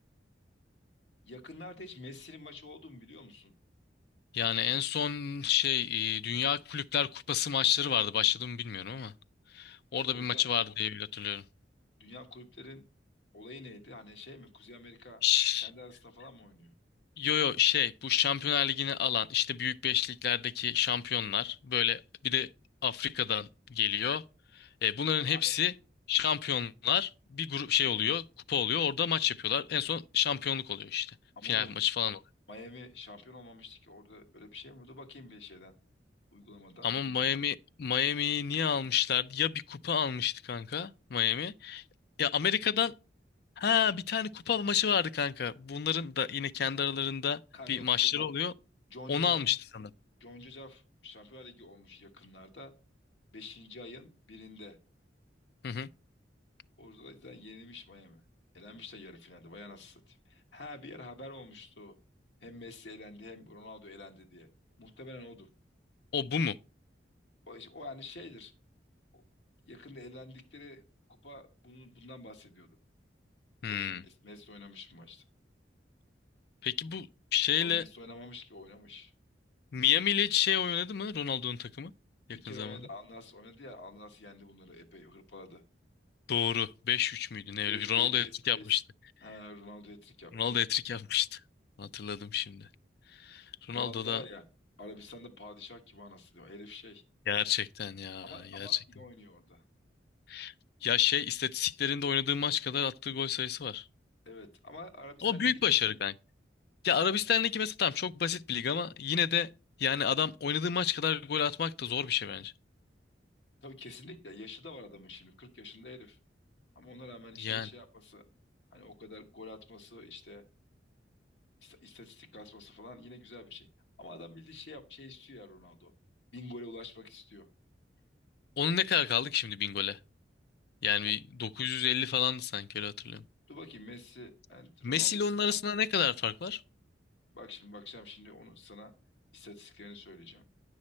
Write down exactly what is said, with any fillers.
Yakınlarda hiç Messi'nin maçı oldu mu biliyor musun? Yani en son şey e, Dünya Kulüpler Kupası maçları vardı. Başladı mı bilmiyorum ama. Orada bir maçı Orada vardı diye bile hatırlıyorum. dünya kulüplerin olayı neydi? Hani şey mi? Kuzey Amerika Ş- kendi arasında falan mı oynuyor? Yo yo şey bu Şampiyonlar Ligi'ni alan işte büyük beşliklerdeki şampiyonlar böyle bir de Afrika'dan geliyor. E, bunların Hani hepsi şampiyonlar bir grup şey oluyor kupa oluyor orada maç yapıyorlar. En son şampiyonluk oluyor işte. ama Final oğlum maçı falan oluyor. Miami şampiyon olmamıştı ki orada, öyle bir şey mi? Dur bakayım bir şeyden, uygulamadan. Ama Miami Miami'yi niye almışlardı? Ya bir kupa almıştı kanka Miami. Ya Amerika'dan ha bir tane kupa maçı vardı kanka. Bunların da yine kendi aralarında bir Kanka bu maçları oluyor. John Onu Joseph almıştı sanırım. John Joseph Şampiyonlar Ligi olmuş yakınlarda. Beşinci ayın birinde. Hı hı. Orada da zaten yenilmiş Miami. Elenmiş de yarı finalde. Vay anasını satayım. Ha, bir ara haber olmuştu. Hem Messi elendi hem Ronaldo elendi diye. Muhtemelen odur. O bu mu? O, o yani şeydir. Yakında elendikleri kupa bunun, bundan bahsediyordu. Doğru. Hmm. Messi, Messi oynamış bir maçta. Peki bu Yo, şeyle Messi oynamamış ki, oynamış. Miami ile hiç şey oynadı mı Ronaldo'nun takımı Bir yakın kere oynadı. zamanda? Al Nassr oynadı ya. Al Nassr yendi bunları. Epey hırpaladı. Doğru. beş üç müydü? Ne öyle bir Beş Ronaldo bir hat-trick beş yapmıştı. Ha, Ronaldo hat-trick Ronaldo yapmıştı. hat-trick yapmıştı. Hatırladım şimdi. Ronaldo Ronaldo var da ya, Arabistan'da padişah gibi anası diyor. Herif şey. gerçekten ya Ama ama iyi gerçekten. oynuyor orada. Ya şey istatistiklerinde oynadığı maç kadar attığı gol sayısı var. Evet ama O Arabistan büyük Ligi de başarı kanka. Ya Arabistan'daki mesela tamam çok basit bir lig ama yine de yani adam oynadığı maç kadar gol atmak da zor bir şey bence. tabii kesinlikle yaşı da var adamın şimdi. kırk yaşında herif. Ama ona rağmen işte Yani şey yapması, hani o kadar gol atması, işte ist- istatistik kasması falan yine güzel bir şey. Ama adam bildiği şey yap, şey istiyor ya Ronaldo. Bin gole ulaşmak istiyor. onun ne kadar kaldı ki şimdi Bingol'e? Yani Vallahi bir dokuz yüz elli falandı sanki öyle hatırlıyorum. dur bakayım, Messi and Messi ile Ronaldo. onun arasında ne kadar fark var? Bak şimdi bakacağım, şimdi onu sana istatistiklerini söyleyeceğim.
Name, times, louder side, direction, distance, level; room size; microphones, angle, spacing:
voice 1, 1.3-3.5 10.1-10.4 12.0-12.9 13.3-15.2 15.6-16.7 25.3-25.5 31.4-31.7 32.5-35.7 36.3-36.9 47.5-48.3 48.9-49.4 50.2-52.7 53.3-54.8 56.8-58.2 58.5-61.9 62.4-64.5 64.8-65.5 67.5-68.5 69.1-69.2 69.7-70.8 71.2-72.8 73.6-75.2 77.6-79.1 82.3-85.6 87.7-88.8 89.2-90.5 93.7-94.4 94.8-97.0 98.2-99.6 104.2-105.9 113.6-116.2 116.7-118.2 118.7-120.4 121.6-123.7 124.0-125.9 126.3-127.5 131.0-131.1 133.5-135.3 137.3-138.9 139.3-140.4, left 2 dB, 75° left, 1.2 m, -48 dB
voice 2, 4.3-9.1 9.5-11.4 15.2-15.7 17.2-22.5 22.8-24.2 24.5-25.7 26.1-31.1 31.4-32.2 36.8-41.8 42.2-42.9 43.6-47.4 47.7-48.5 49.1-49.9 55.6-55.9 66.1-66.6 73.6-74.0 76.6-77.8 79.7-81.9 82.5-82.8 86.3-88.8 90.3-91.4 91.8-92.7 93.2-94.2 97.3-98.8 100.3-100.5 100.8-103.8 105.2-106.1 106.8-109.5 109.8-112.5 117.4-117.7 128.6-130.0 130.8-133.2 134.8-136.6, left 9 dB, 60° left, 0.4 m, -30 dB
9.7 x 6.4 x 4.3 m
head